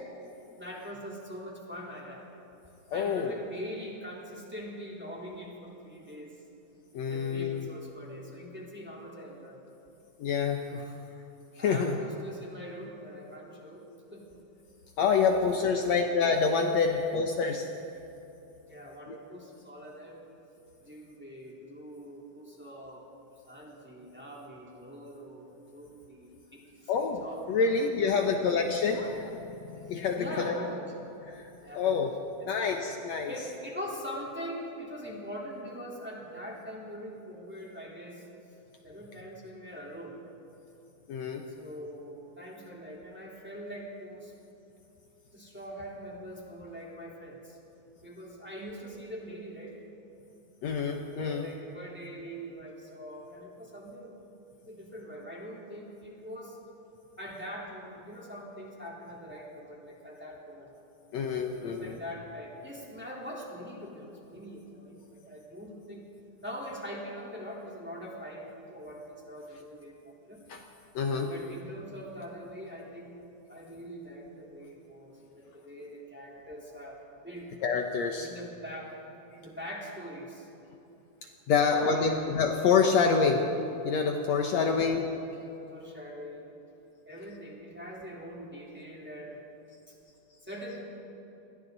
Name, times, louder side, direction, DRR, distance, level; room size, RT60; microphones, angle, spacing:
voice 1, 0.4-2.3 2.9-6.3 7.1-9.6 10.7-11.1 11.6-13.8 14.1-14.4 15.2-16.0 16.8-17.2 18.7-20.2 20.8-23.1 23.5-26.9 27.2-28.5 29.8-30.8 31.6-32.1 32.4-32.8 33.3-38.6 38.8-40.2 41.5-44.3 45.3-47.6 48.0-49.8 51.2-54.2 54.6-56.6 57.2-60.7 61.5-66.0 66.4-70.4 71.3-73.2 73.5-77.0 77.2-77.5 78.2-78.9 79.4-80.5 81.6-82.5 84.5-84.9 85.6-86.5 87.0-89.4 89.9-90.0 90.4-90.8, equal, 5° right, -4 dB, 3.3 m, -43 dB
voice 2, 2.9-3.3 6.9-7.7 10.2-10.8 11.6-12.0 15.0-17.7 19.1-19.2 26.9-30.5 31.3-32.1 32.5-33.3 41.1-41.4 50.6-51.5 61.1-62.0 70.5-70.6 71.0-71.3 77.6-78.3 81.5-83.6 83.8-85.1, left 5 dB, 65° left, 3 dB, 2.1 m, -27 dB
29.0 x 23.0 x 4.0 m, 3.0 s
omnidirectional pair, 3.5 m